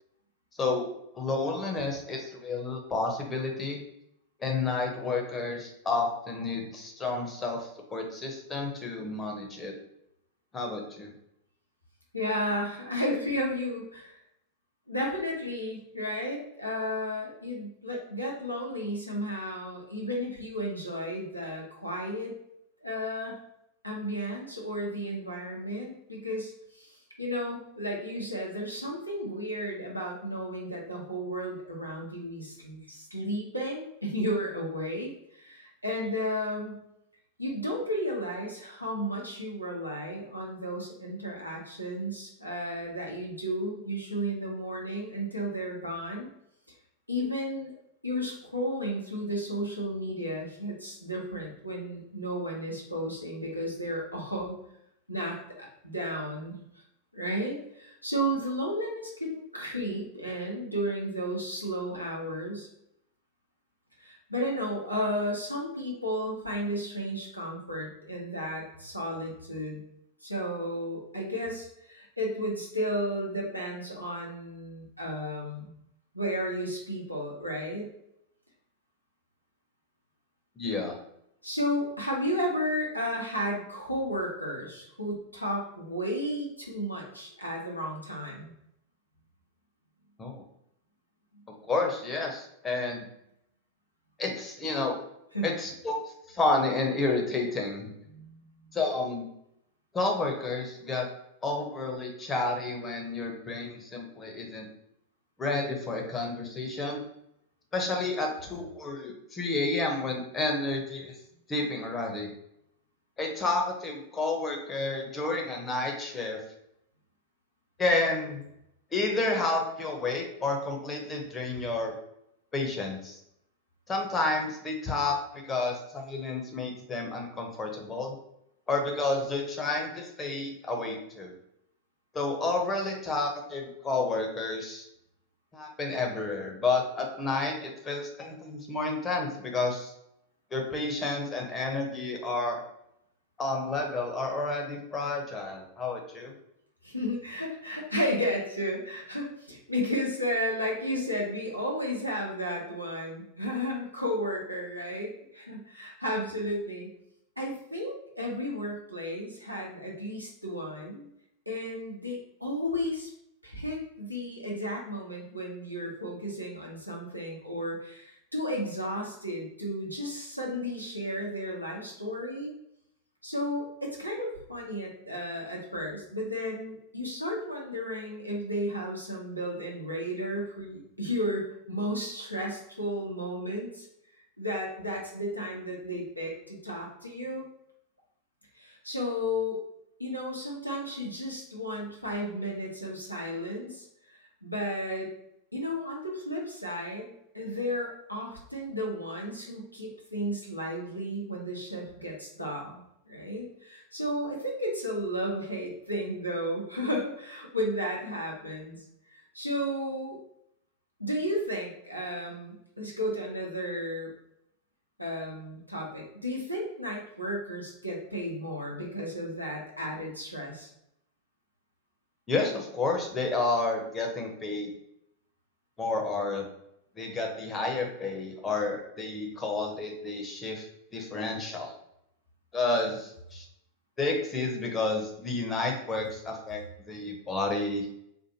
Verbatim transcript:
So loneliness is a real possibility, and night workers often need strong self-support system to manage it. How about you? Yeah, I feel you. Definitely, right? Uh, you'd l- get lonely somehow, even if you enjoy the quiet uh, ambience or the environment, because, you know, like you said, there's something weird about knowing that the whole world around you is l- sleeping and you're awake. And um, you don't realize how much you rely on those interactions uh, that you do usually in the morning until they're gone. Even you're scrolling through the social media hits different when no one is posting because they're all knocked down, right? So the loneliness can creep in during those slow hours, but I know uh, some people find a strange comfort in that solitude. So I guess it would still depends on um, various people, right? Yeah. So have you ever uh, had coworkers who talk way too much at the wrong time? Oh, of course, yes. And it's, you know, it's both fun and irritating. Some coworkers get overly chatty when your brain simply isn't ready for a conversation, especially at two or three a m when energy is dipping already. A talkative coworker during a night shift can either help you awake or completely drain your patience. Sometimes they talk because silence makes them uncomfortable or because they're trying to stay awake too. So overly talkative coworkers happen everywhere, but at night it feels ten times more intense because your patience and energy are um level are already fragile. How about you? I get you. Because, uh, like you said, we always have that one coworker, right? Absolutely. I think every workplace had at least one, and they always pick the exact moment when you're focusing on something or too exhausted to just suddenly share their life story. So it's kind of funny at uh, at first, but then you start wondering if they have some built-in radar for y- your most stressful moments. That that's the time that they pick to talk to you. So you know, sometimes you just want five minutes of silence, but you know, on the flip side, they're often the ones who keep things lively when the shift gets dull, right? So I think it's a love hate thing though when that happens. So do you think um let's go to another um topic. Do you think night workers get paid more because of that added stress? Yes, of course they are getting paid more, or they got the higher pay, or they called it the shift differential. Because they exist because the night works affect the body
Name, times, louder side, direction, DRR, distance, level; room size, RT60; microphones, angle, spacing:
voice 1, 0.6-0.9 1.1-3.8 4.4-9.7 10.5-11.1 80.6-81.0 90.2-90.4 91.7-93.1 94.2-95.0 95.4-97.9 98.7-99.3 99.9-101.1 101.4-104.7 105.4-107.0 107.7-111.1 111.5-112.3 113.2-116.4 117.8-118.4 118.9-122.0 122.5-123.2 123.9-128.2 128.7-131.3 132.1-134.9 135.5-139.9 140.5-142.6 143.4-146.3 222.3-224.7 225.8-226.5 227.0-230.7 230.9-231.7 232.5-233.5 234.0-237.9, left 3 dB, 20° left, 2 dB, 0.9 m, -30 dB
voice 2, 12.1-14.2 14.9-22.3 22.8-23.4 23.8-36.8 37.4-46.3 47.1-47.7 48.0-54.5 55.1-56.8 57.1-62.7 64.0-69.8 70.2-75.7 76.1-77.9 81.4-88.5 91.3-91.4 95.3-95.5 98.1-98.8 146.8-156.9 157.4-161.1 161.5-163.1 163.4-172.5 173.2-183.9 184.4-187.4 188.5-189.6 190.0-193.9 194.1-195.1 195.5-197.1 197.3-202.8 203.1-208.8 209.1-210.2 211.0-214.1 215.0-220.7, equal, 90° right, -2 dB, 0.9 m, -33 dB
4.3 x 2.5 x 2.9 m, 0.77 s
figure-of-eight pair, 90°, 0 cm